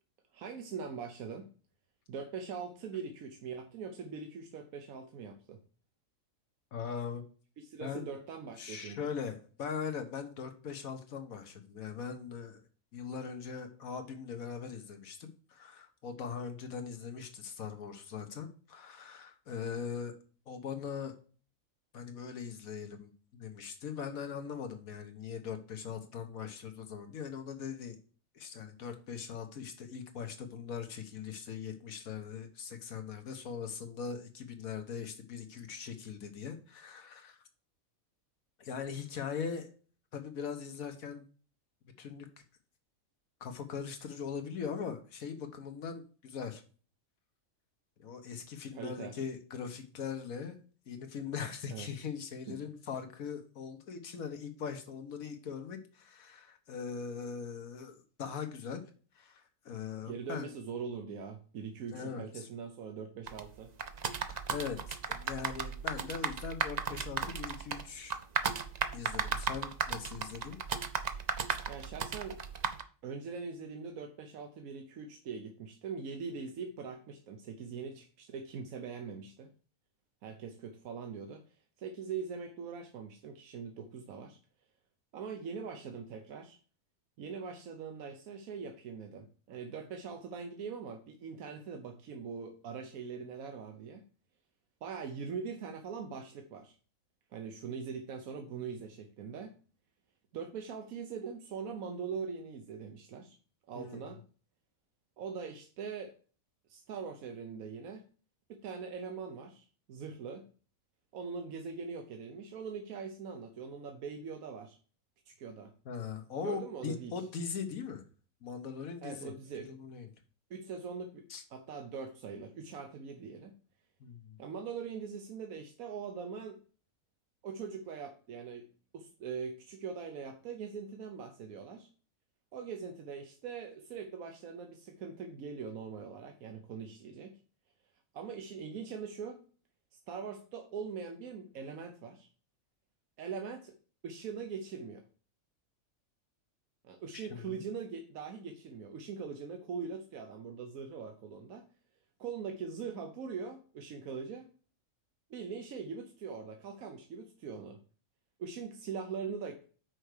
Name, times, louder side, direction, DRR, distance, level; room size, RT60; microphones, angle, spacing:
voice 1, 0.3-1.5 2.1-5.6 7.6-9.1 48.7-49.1 51.7-51.9 52.5-52.6 60.0-63.7 71.7-72.4 73.0-79.5 80.2-81.4 81.8-84.4 85.1-86.6 87.2-94.0 94.8-96.8 97.3-99.5 100.3-103.4 103.7-104.2 105.2-106.1 106.7-108.0 108.5-110.5 111.1-114.8 115.3-115.7 116.4-117.1 119.0-119.7 120.5-123.5 124.4-126.6 127.4-128.7 128.9-131.9 132.5-137.4 138.1-139.4 140.1-142.3 143.2-143.8 144.0-145.0 146.8-151.7 152.2-154.5 155.3-157.8 158.4-159.6, right 5 dB, 85° right, 5 dB, 1.2 m, -42 dB
voice 2, 6.7-7.2 7.8-8.0 8.6-12.6 12.9-20.1 20.5-21.1 21.9-28.0 28.3-37.4 38.6-39.7 40.1-41.2 42.0-42.4 43.4-46.6 48.0-50.6 50.9-58.8 59.1-60.5 61.9-62.5 64.3-68.2 68.9-70.6 103.7-104.1 115.8-118.0 118.4-119.3 119.7-120.1 121.3-121.4 124.0-124.4 147.1-147.6, left 6 dB, 85° left, 7 dB, 1.5 m, -41 dB
sound 1, 63.3-72.8, right 6 dB, 50° right, 0.5 m, -36 dB
6.3 x 4.6 x 6.5 m, 0.40 s
omnidirectional pair, 1.4 m